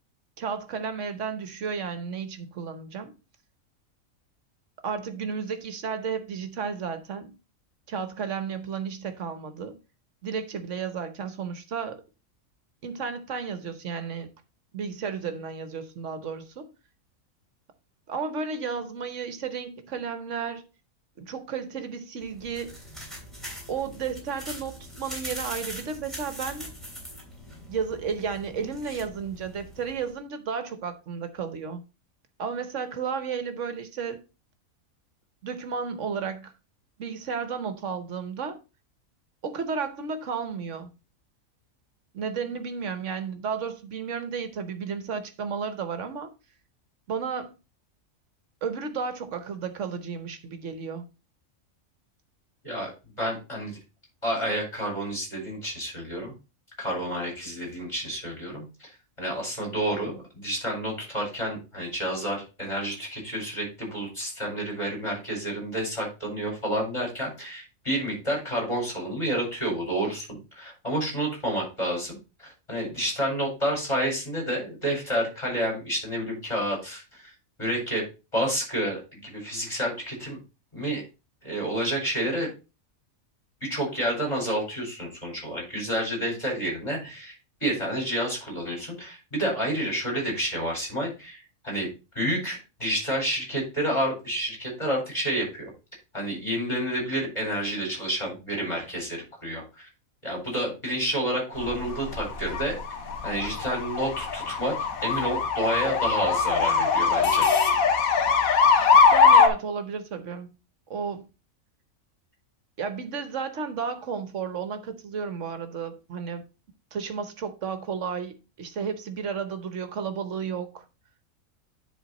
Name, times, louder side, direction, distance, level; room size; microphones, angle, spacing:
voice 1, 0.4-3.1 4.8-7.3 7.9-9.8 10.2-12.0 12.8-14.3 14.7-16.7 18.1-20.6 21.2-22.8 23.7-26.7 27.7-31.8 32.4-34.2 35.4-36.5 37.0-38.6 39.4-40.9 42.1-46.3 47.1-47.5 48.6-51.0 109.1-110.5 110.9-111.3 112.8-116.4 116.9-120.8, right 6 dB, 60° right, 1.2 m, -33 dB
sound 1, 22.2-30.1, equal, ahead, 3.1 m, -41 dB
voice 2, 53.2-53.8 54.2-56.3 56.8-58.9 59.2-72.2 72.7-77.3 77.6-78.0 78.3-80.4 80.7-81.0 81.4-82.5 83.7-91.9 92.1-95.7 96.1-99.9 100.2-102.7 103.2-104.7 105.0-107.5, right 1 dB, 20° left, 4.8 m, -29 dB
sound 2, 101.6-109.5, left 5 dB, 80° left, 1.5 m, -21 dB
10.0 x 3.9 x 4.1 m
omnidirectional pair, 1.4 m